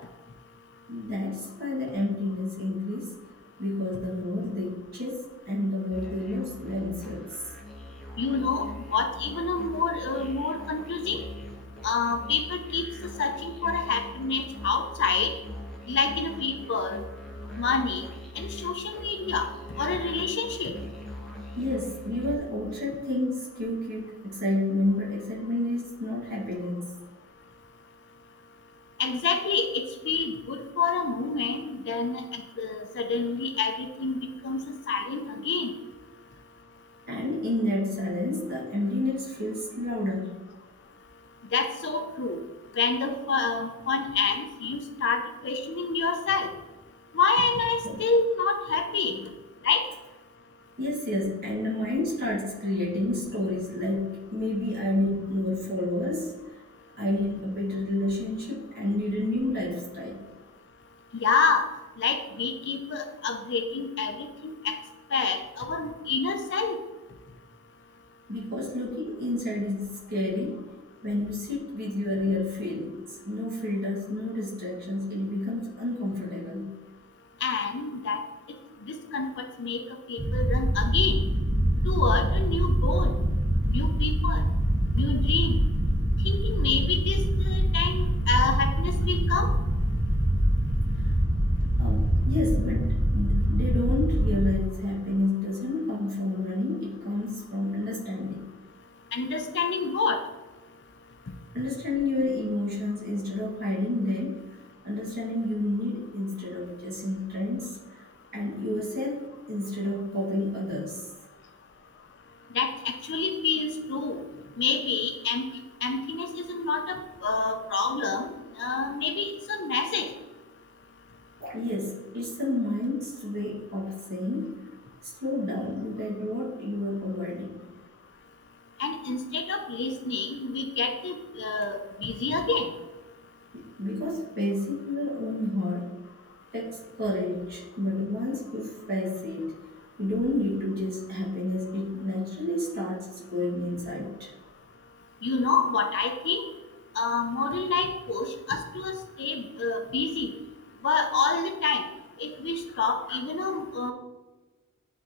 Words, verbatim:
That's why the emptiness increase because the more they chase and the more they lose themselves. You know what? Even a more uh, more confusing. Uh, people keep searching for a happiness outside, like in a people, money, and social media, or a relationship. Yes, because outside things give quick excitement, but excitement is not happiness. Exactly, it's feel good for a moment, then uh, suddenly everything becomes silent again. And in that silence, the emptiness feels louder. That's so true. When the fu- fun ends, you start questioning yourself. Why am I still not happy? Right? Yes, yes, and the mind starts creating stories like maybe I need more followers, I need a better relationship, and need a new lifestyle. Yeah, like we keep uh, upgrading everything except our inner self. Because looking inside is scary when you sit with your real feelings. No filters, no distractions, it becomes uncomfortable. And that it, discomforts make a people run again toward a new goal, new people, new dream, thinking maybe this uh, time uh, happiness will come. Um, yes, but they don't realize happiness doesn't come from running, it comes from understanding. Understanding what? Understanding your emotions instead of hiding them, understanding you need instead of chasing trends, and yourself instead of copying others. That actually feels true. Maybe empty, emptiness is not a uh, problem. Uh, maybe it's a message. Yes, it's the mind's way of saying, slow down, look at what you are avoiding. And instead of listening, we get uh, busy again. Because facing your own heart takes courage, but once you face it, you don't need to chase happiness, it naturally starts growing inside. You know what I think? Uh, modern life push us to stay uh, busy but all the time. If we stop even a, uh,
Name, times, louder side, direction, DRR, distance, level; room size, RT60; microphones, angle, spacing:
voice 1, 0.9-3.2 3.6-7.3 21.6-26.8 37.1-40.3 47.8-48.0 50.8-56.3 57.0-60.2 68.3-70.6 71.0-76.8 91.8-98.5 101.5-104.4 104.8-107.8 108.3-109.2 109.5-111.0 121.4-124.5 125.2-127.7 133.5-135.9 136.5-139.5 140.0-144.3, left 1 dB, 45° right, -4 dB, 2.0 m, -30 dB
Musical instrument, 5.9-22.4, left 1 dB, ahead, 0.9 m, -42 dB
voice 2, 8.2-11.2 11.8-12.9 13.2-15.3 15.9-17.1 17.6-18.0 18.4-19.5 19.8-20.7 29.0-34.2 34.4-34.6 34.9-35.7 41.5-42.4 42.8-46.5 47.1-49.1 49.6-49.8 61.1-61.7 62.0-64.8 65.1-66.8 77.4-78.2 78.9-79.8 80.1-81.2 81.8-83.1 83.7-84.4 84.9-85.6 86.2-89.5 99.1-100.2 112.5-114.2 114.6-115.5 115.8-118.3 118.6-120.1 128.8-132.7 145.2-146.4 147.0-150.3 150.8-151.8 152.2-153.9, left 5 dB, 55° left, 7 dB, 0.6 m, -28 dB
sound 1, 80.2-94.5, equal, 20° right, 0.7 m, -24 dB
9.5 x 3.6 x 3.0 m, 1.2 s
head